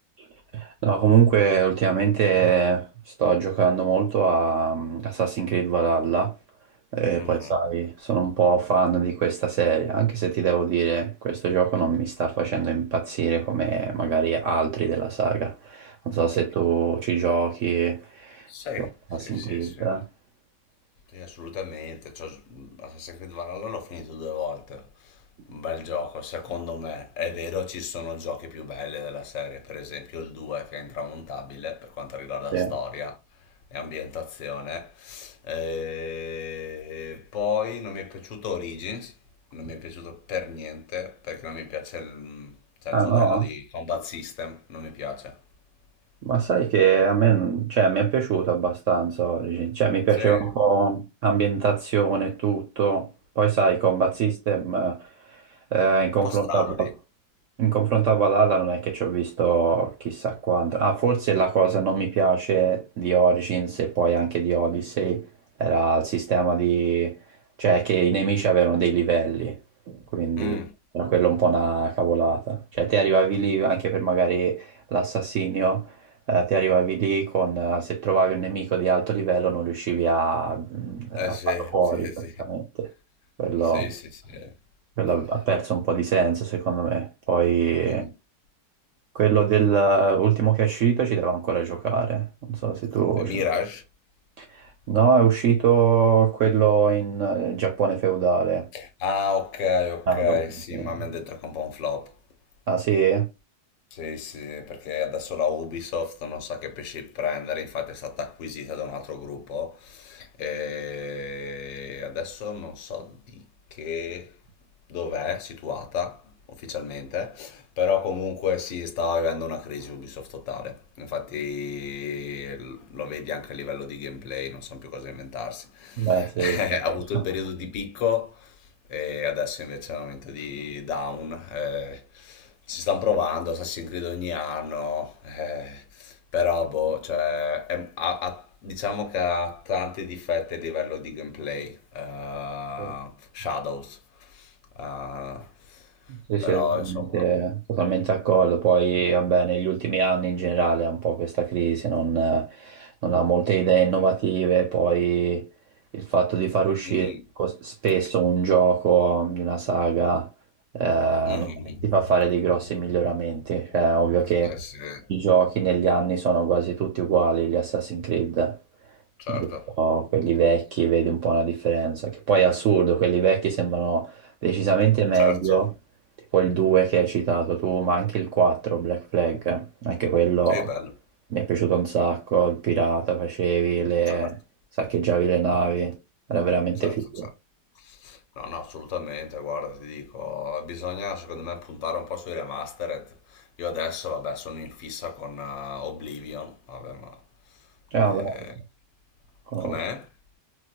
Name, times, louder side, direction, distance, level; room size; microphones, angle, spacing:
voice 1, 0.5-2.9 3.2-6.3 6.9-18.5 18.8-18.9 19.1-20.1 32.5-32.7 42.9-43.5 46.2-53.1 53.4-55.4 55.7-56.9 57.6-65.2 65.6-67.2 67.6-69.6 69.9-70.6 70.9-75.9 76.3-81.3 81.7-82.1 82.4-82.9 83.4-83.9 85.0-88.0 89.1-93.3 94.4-98.7 100.1-100.4 100.7-100.8 102.7-103.3 126.0-126.6 126.9-127.0 142.8-142.9 146.1-155.4 155.9-157.1 157.4-160.3 160.7-161.5 161.8-164.5 165.1-168.5 169.3-169.5 169.8-175.7 176.3-180.7 181.3-184.3 184.8-185.9 186.3-187.3 197.9-198.4 199.5-199.8, right 6 dB, 65° right, 0.8 m, -23 dB
voice 2, 7.1-7.5 18.5-18.9 19.2-19.9 21.1-25.2 25.5-33.2 33.7-39.1 39.5-42.6 42.8-45.4 50.2-50.5 56.2-56.9 70.4-70.7 81.1-82.3 83.6-84.5 87.8-88.1 93.2-93.8 98.7-102.1 103.9-113.4 113.7-114.4 114.9-145.9 146.4-147.2 156.8-157.2 161.3-161.8 164.4-165.1 169.2-169.7 175.1-175.6 180.5-180.9 184.1-184.3 186.8-187.3 187.8-197.2 198.0-198.5 199.6-200.1, left 6 dB, 90° left, 1.4 m, -32 dB
4.5 x 2.0 x 2.3 m
omnidirectional pair, 1.9 m